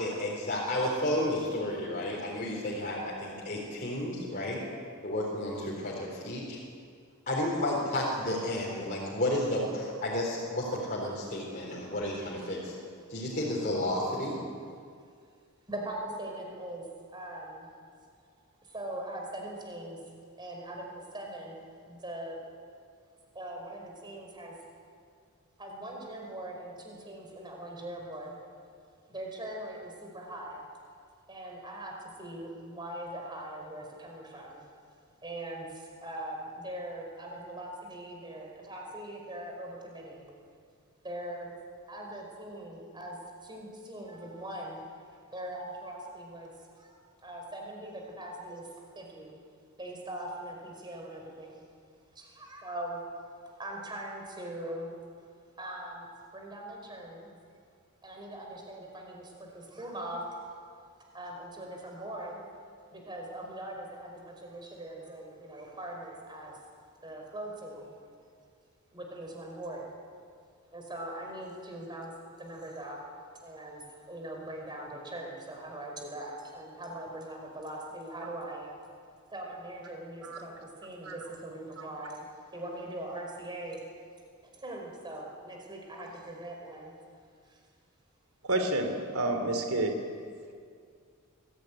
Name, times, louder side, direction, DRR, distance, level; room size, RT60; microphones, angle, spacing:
voice 1, 0.0-4.6 5.0-6.6 7.3-12.7 13.1-14.3, left 1 dB, 40° left, -4 dB, 4.1 m, -32 dB
voice 2, 15.7-17.7 18.6-20.0 20.4-21.6 21.8-22.4 23.3-24.6 25.6-28.4 29.1-30.6 31.3-31.9 32.2-34.6 35.2-40.3 41.0-41.5 41.8-44.8 45.3-46.9 47.2-49.4 49.8-51.6 52.1-53.0 53.6-54.9 55.6-56.1 56.3-57.3 58.0-60.2 61.1-62.4 62.9-66.6 67.0-67.9 68.9-69.9 70.7-72.1 72.4-73.0 73.4-78.7 79.3-82.2 82.5-83.9 84.5-86.9 87.5-87.6, right 1 dB, 20° right, 0 dB, 5.0 m, -41 dB
voice 3, 88.4-89.9, right 2 dB, 85° right, 5 dB, 2.9 m, -29 dB
23.0 x 15.5 x 9.6 m, 2.2 s
head